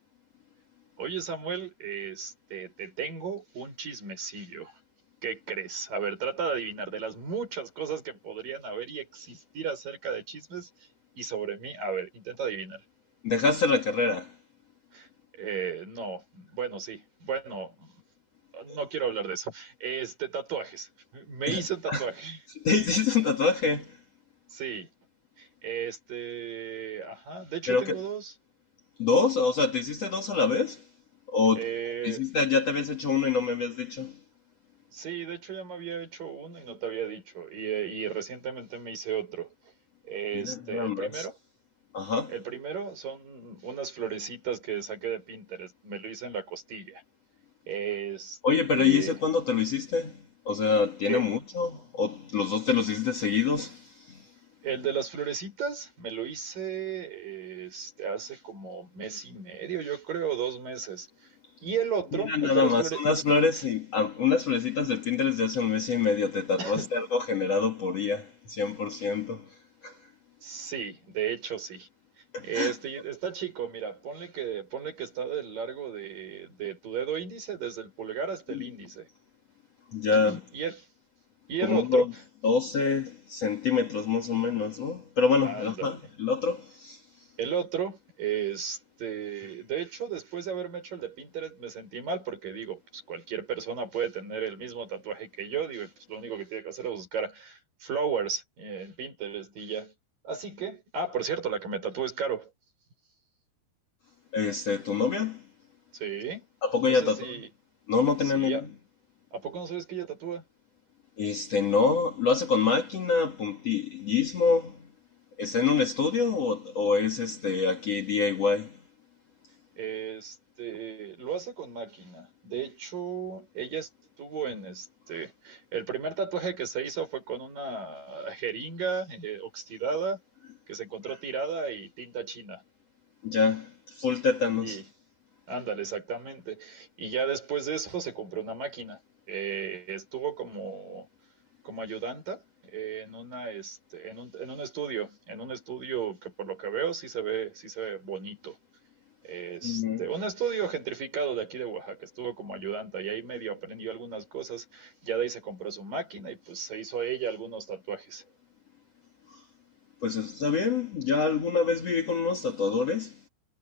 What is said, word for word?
Oye Samuel, este, te tengo un chismecillo. ¿Qué crees? A ver, trata de adivinar de las muchas cosas que podrían haber y existir acerca de chismes y sobre mí. A ver, intenta adivinar. Dejaste la carrera. Eh, no, bueno, sí. Bueno, no quiero hablar de eso. Este, tatuajes. Me hice un tatuaje. ¿Te hiciste un tatuaje? Sí. Este, ajá. De hecho, ¿Pero qué? tengo dos. ¿Dos? O sea, ¿te hiciste dos a la vez? ¿O te Eh, hiciste, ya te habías hecho uno y no me habías dicho? Sí, de hecho ya me había hecho uno y no te había dicho. Y, eh, y recientemente me hice otro. Mira, Este, nada el más. primero, Ajá. el primero son unas florecitas que saqué de Pinterest. Me lo hice en la costilla. Oye, pero ¿y ese Este, cuándo te lo hiciste? O sea, ¿tiene ¿qué? mucho? ¿O los dos te los hiciste seguidos? El de las florecitas me lo hice este, hace como mes y medio, yo creo, dos meses. Y el otro, Mira, el de nada las más, flores, unas flores y ah, unas florecitas de Pinterest de hace un mes y medio. Te tatuaste algo generado por I A, cien por ciento. sí, de hecho sí. Este, está chico, mira, ponle que, ponle que está del largo de, de tu dedo índice, desde el pulgar hasta el índice. Ya, Y el, y el como otro, unos doce centímetros más o menos, ¿no? Pero bueno, el, ajá, ándale. el otro. El otro, este, de hecho, después de haberme hecho el de Pinterest, me sentí mal porque digo, pues cualquier persona puede tener el mismo tatuaje que yo, digo, y pues lo único que tiene que hacer es buscar flowers en Pinterest y ya. Así que, ah, por cierto, la que me tatuó es Caro. Este, ¿tu novia? Sí, ¿A poco no ella sé tatuó? si, No, no tenía ni si, idea. ¿a, ¿a poco no sabes que ella tatúa? Este, no, lo hace con máquina, puntillismo. ¿Está en un estudio o, o es este aquí D I Y? Este, lo hace con máquina. De hecho, ella estuvo en este, el primer tatuaje que se hizo fue con una jeringa eh, oxidada que se encontró tirada y tinta china. Ya, full tétanos. Y ándale, exactamente. Y ya después de eso se compró una máquina. Eh, estuvo como, como ayudanta eh, en una, este, en un, en un estudio, en un estudio que por lo que veo sí se ve, sí se ve bonito. Este, Ujú. un estudio gentrificado de aquí de Oaxaca, estuvo como ayudanta y ahí medio aprendió algunas cosas. Ya de ahí se compró su máquina y pues se hizo ella algunos tatuajes. Pues está bien, ya alguna vez viví con unos tatuadores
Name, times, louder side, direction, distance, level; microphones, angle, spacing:
voice 1, 1.0-4.7 5.2-10.7 11.1-12.8 14.9-15.1 15.3-17.9 18.5-22.4 24.5-24.9 25.4-28.3 31.6-32.3 34.9-39.5 40.0-41.4 42.3-47.0 47.7-48.4 48.7-49.1 51.1-51.3 54.6-61.3 61.6-63.0 66.6-66.9 70.4-71.9 72.4-79.1 80.1-80.8 81.5-82.1 85.4-86.0 87.4-99.9 100.2-102.5 105.9-106.4 106.8-107.5 108.2-108.6 109.3-110.4 119.8-123.9 124.2-130.2 130.7-132.6 134.6-134.8 135.5-139.0 139.3-141.1 141.6-148.6 149.2-158.2, right 7 dB, 55° right, 8.4 m, -34 dB
voice 2, 13.2-14.3 21.5-21.6 21.9-22.0 22.6-24.0 27.7-28.0 29.0-30.8 31.3-31.7 32.0-34.2 40.3-41.3 41.9-42.3 48.4-54.3 62.1-69.5 69.8-70.0 72.3-72.7 78.5-78.7 79.9-80.4 81.6-82.1 82.4-87.0 104.3-105.4 106.6-107.3 107.9-108.7 111.2-114.9 115.4-118.8 133.2-134.8 149.6-150.0 160.0-163.2, left 5 dB, 45° left, 2.8 m, -26 dB
omnidirectional pair, 4.8 m